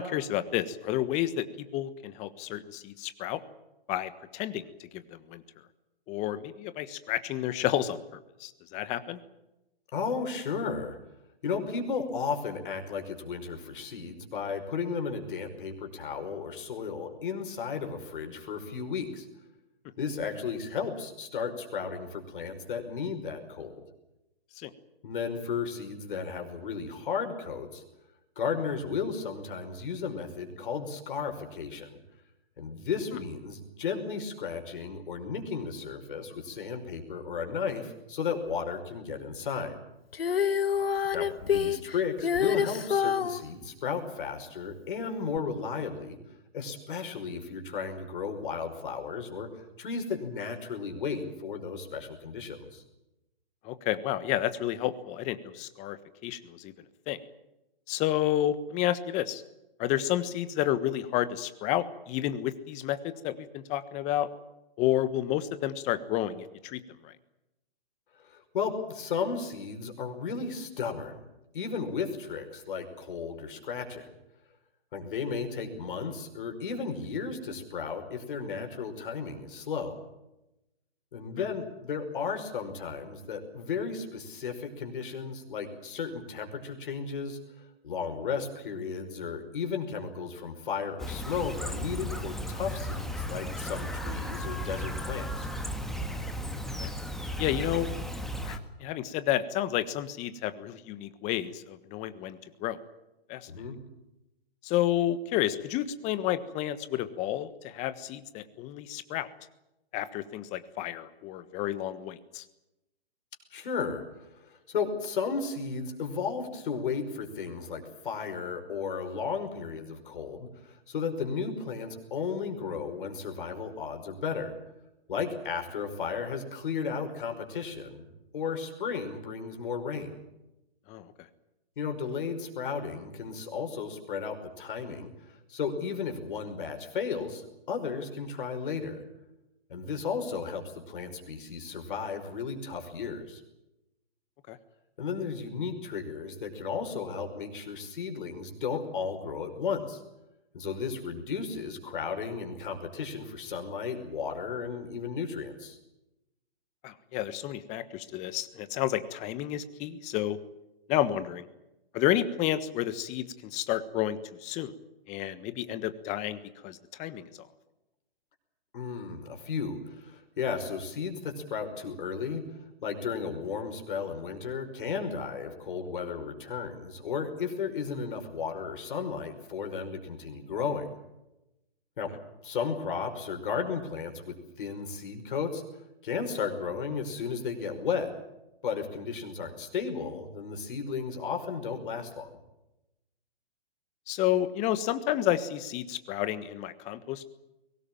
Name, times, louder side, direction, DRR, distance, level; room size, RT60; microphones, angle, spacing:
voice 1, 0.0-3.4 3.9-5.4 6.1-8.0 8.4-9.2 24.6-24.7 53.6-56.7 57.1-57.2 57.9-59.4 59.8-64.3 64.8-67.1 81.4-81.5 96.0-96.3 96.8-96.9 97.4-97.9 98.4-102.8 103.3-103.5 104.6-109.3 109.9-112.4 130.9-131.3 144.5-144.6 156.8-160.4 160.9-161.5 161.9-164.7 165.1-167.3 194.1-197.2, left 12 dB, 25° left, 13 dB, 1.4 m, -31 dB
voice 2, 9.9-11.0 11.4-19.3 20.0-23.8 25.0-27.8 28.4-32.0 32.6-39.8 41.1-46.2 46.5-52.8 68.2-71.2 71.5-74.0 74.9-79.9 81.1-95.5 103.5-103.8 113.5-124.5 125.1-130.1 131.8-135.1 135.5-139.0 139.7-143.4 145.0-150.0 150.5-155.8 168.7-172.4 172.8-180.9 182.0-182.1 182.4-185.6 186.0-188.1 188.6-192.4, left 6 dB, 55° left, 5 dB, 5.4 m, -34 dB
Female singing, 40.1-43.4 45.4-45.5, left 8 dB, 70° left, 1.4 m, -27 dB
Chirp tweet, 91.0-98.6, equal, ahead, 1.7 m, -35 dB
23.0 x 19.0 x 8.9 m, 0.93 s
hypercardioid pair, 135°, 31 cm